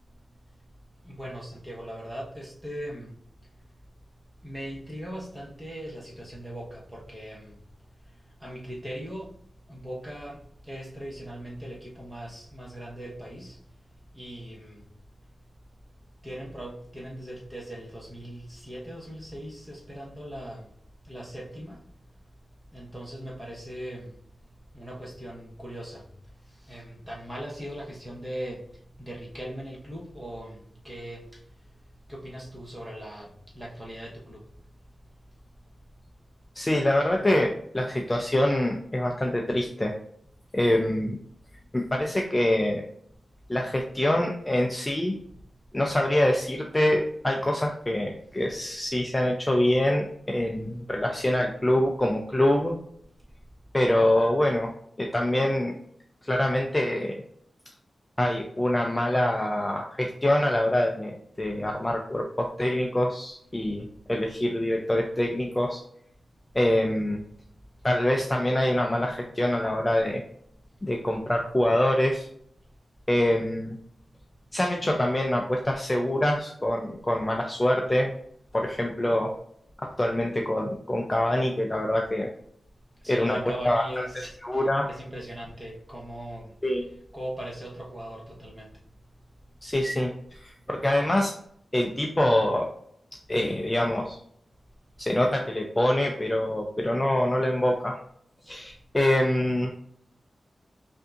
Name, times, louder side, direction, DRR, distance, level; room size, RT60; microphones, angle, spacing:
voice 1, 1.0-3.1 4.4-7.6 8.4-9.3 9.7-13.6 14.1-14.8 16.2-20.7 21.0-21.8 22.7-24.1 24.7-26.1 26.6-28.7 29.0-31.4 32.1-34.4 83.0-86.5 87.1-88.7, equal, 10° right, -3 dB, 0.9 m, -39 dB
voice 2, 36.6-39.9 40.5-41.2 41.7-42.8 43.5-45.2 45.7-52.7 53.7-54.7 55.0-55.7 56.2-57.2 58.2-65.8 66.5-67.2 67.8-70.2 70.8-72.3 73.1-73.8 74.5-78.1 78.5-79.3 79.8-82.3 83.1-83.4 83.6-83.8 84.4-84.9 86.6-86.8 89.6-91.3 91.7-92.7 93.3-94.2 95.0-98.0 98.5-99.7, left 1 dB, 15° left, 1 dB, 0.4 m, -25 dB
5.3 x 2.6 x 2.4 m, 0.66 s
wide cardioid pair, 165°, 0 cm